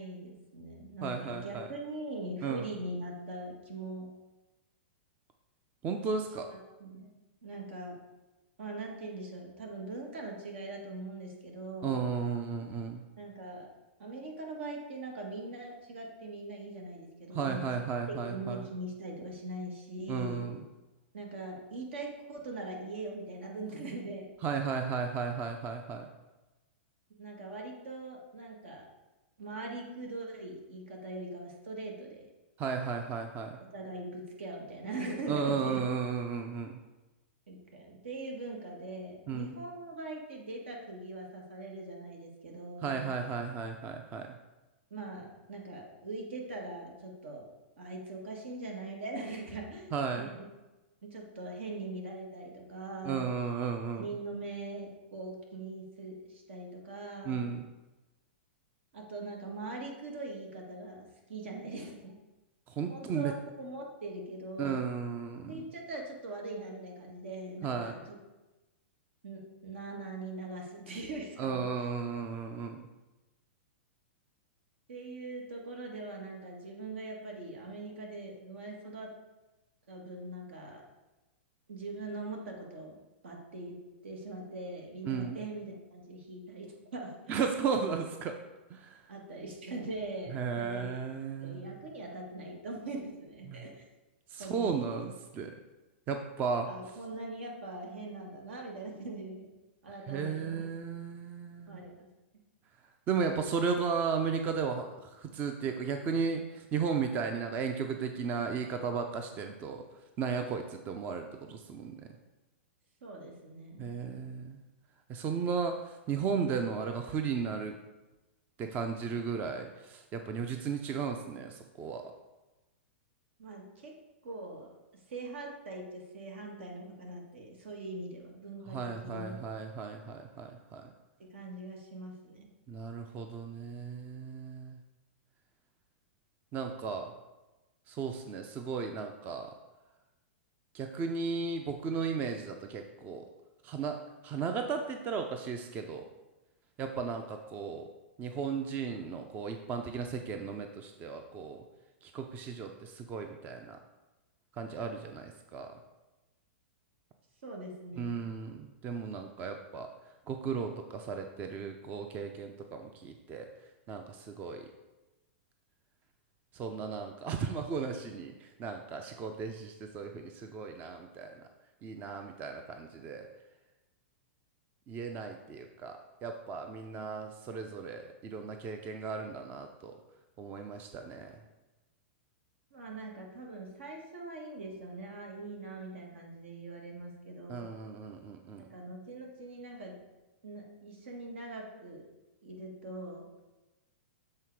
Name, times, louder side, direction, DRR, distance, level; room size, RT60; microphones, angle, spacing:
voice 1, 0.0-4.1 6.5-7.1 7.4-8.0 8.6-12.0 13.2-13.7 14.0-17.6 18.3-20.5 21.1-24.3 27.2-28.8 29.4-32.2 33.7-35.8 37.5-43.3 44.9-47.5 47.8-50.5 51.0-53.3 54.0-57.5 58.9-62.2 62.9-64.9 65.5-68.0 69.2-71.7 74.9-79.1 79.9-80.8 81.7-83.0 83.2-83.8 84.0-87.4 89.1-90.9 91.4-93.8 94.4-95.1 96.7-99.4 99.8-100.6 101.7-102.1 113.0-113.9 123.4-123.9 124.2-124.7 125.1-129.4 131.2-132.5 157.4-158.3 182.7-187.7 188.7-189.9 190.4-192.0 192.4-193.3, right 2 dB, 75° right, 0 dB, 1.7 m, -42 dB
voice 2, 1.0-1.7 2.4-2.7 5.8-6.5 11.8-13.0 17.3-18.7 20.1-20.6 24.4-26.1 32.6-33.6 35.3-36.8 39.3-39.5 42.8-44.4 49.9-50.3 53.0-54.0 57.2-57.6 62.7-63.3 64.6-65.7 67.6-67.9 71.4-72.8 85.0-85.4 87.3-88.4 88.7-89.0 90.3-91.8 93.5-93.7 94.3-95.5 96.1-97.0 100.1-101.8 103.1-109.9 110.2-112.1 113.8-114.6 115.1-117.8 118.6-122.1 128.7-130.9 132.7-134.8 136.5-137.1 137.9-139.5 140.7-143.2 143.6-144.0 144.2-146.0 146.8-147.9 148.2-151.6 152.0-153.8 154.5-155.8 158.0-159.9 160.3-163.5 163.9-164.7 166.5-171.4 171.8-173.3 174.9-180.0 180.4-181.4 187.5-188.6, right 6 dB, 30° right, 5 dB, 0.5 m, -35 dB
7.6 x 3.8 x 4.7 m, 1.1 s
hypercardioid pair, 135°, 6 cm